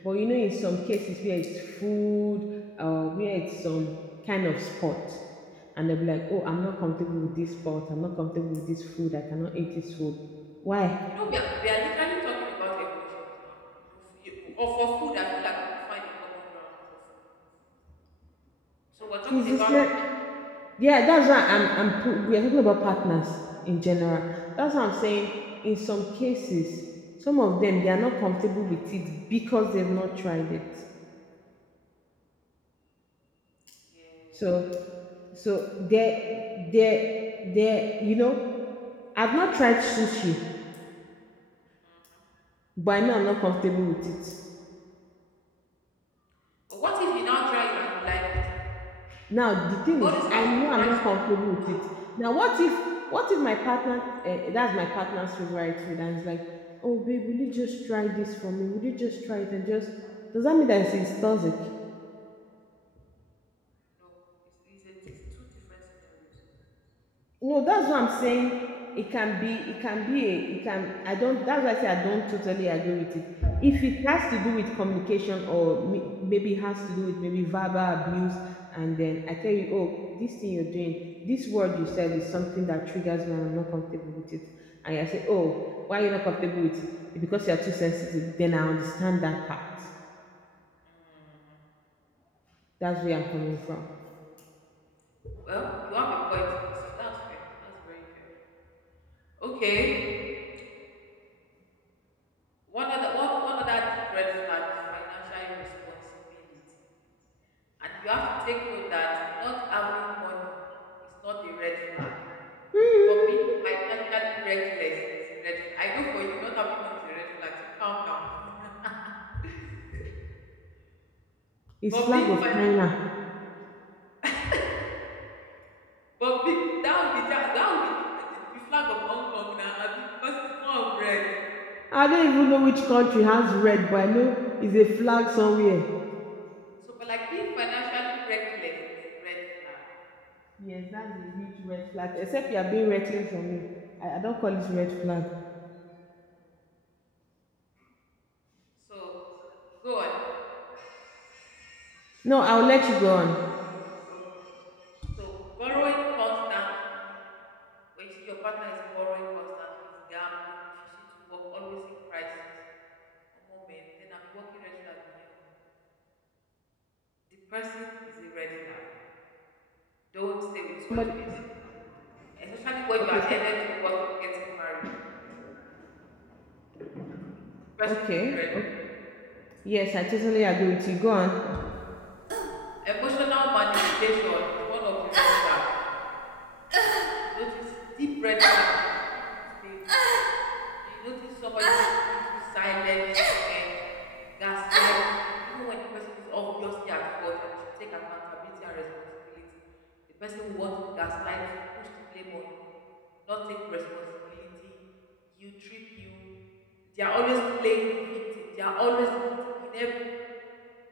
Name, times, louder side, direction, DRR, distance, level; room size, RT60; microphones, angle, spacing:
voice 1, 0.0-2.4 2.8-3.9 4.3-5.2 5.8-10.2 10.6-11.0 19.0-19.9 20.8-23.4 23.7-25.3 25.6-26.8 27.3-30.6 34.3-34.7 35.3-37.1 37.4-38.5 39.1-40.4 42.8-44.3 49.1-51.8 52.2-52.8 53.1-56.4 56.8-59.9 60.3-61.6 67.4-68.6 69.0-73.2 73.6-80.9 81.2-84.2 84.8-85.6 85.9-86.9 87.1-89.6 92.8-93.9 112.0-112.1 112.7-113.8 121.8-122.9 131.9-135.9 140.6-143.6 144.0-145.3 150.7-151.9 152.2-153.4 170.9-171.7 173.1-173.2 174.8-175.0 175.3-175.6 176.8-177.4 177.9-178.6 179.6-181.8, left 1 dB, 10° left, 0 dB, 0.4 m, -26 dB
voice 2, 11.2-13.6 13.9-15.5 15.9-16.0 16.3-16.7 19.0-19.3 19.6-19.7 34.0-34.3 46.7-48.4 50.0-50.9 51.6-51.8 64.0-64.1 64.8-64.9 65.7-65.8 73.4-73.5 91.0-91.4 95.4-96.4 97.0-98.0 99.4-100.0 102.7-103.8 104.1-104.6 104.9-106.0 106.3-106.4 107.8-109.1 109.4-110.4 111.2-112.1 113.1-114.9 115.3-117.5 117.8-118.9 119.3-120.1 121.9-122.5 124.2-124.9 126.2-126.6 126.8-127.8 128.1-128.2 128.5-131.2 137.0-138.7 139.1-139.4 139.6-139.8 148.9-149.1 149.8-150.1 154.1-154.2 155.2-156.7 158.0-159.7 160.1-160.3 161.3-161.8 162.1-162.3 163.5-163.8 164.1-165.0 167.5-167.9 168.2-168.8 170.1-171.2 172.4-174.3 174.6-174.8 177.8-178.5 182.8-186.0 187.4-187.6 188.0-189.3 189.6-189.8 190.8-191.8 192.1-192.2 192.5-193.2 193.5-193.7 194.4-195.0 195.2-197.5 197.9-198.8 200.2-200.7 201.0-201.4 201.8-202.5 203.3-203.4 203.7-204.0 204.3-204.7 205.4-206.2 207.0-207.9 208.6-209.1 209.6-209.9, left 1 dB, 45° left, -1 dB, 1.5 m, -30 dB
sound 1, 182.3-182.5 183.7-184.0 185.1-185.6 186.7-187.1 188.4-188.7 189.9-190.3 191.6-192.0 193.1-193.4 194.7-195.0, right 3 dB, 50° right, 0.9 m, -22 dB
11.5 x 7.2 x 5.4 m, 2.8 s
head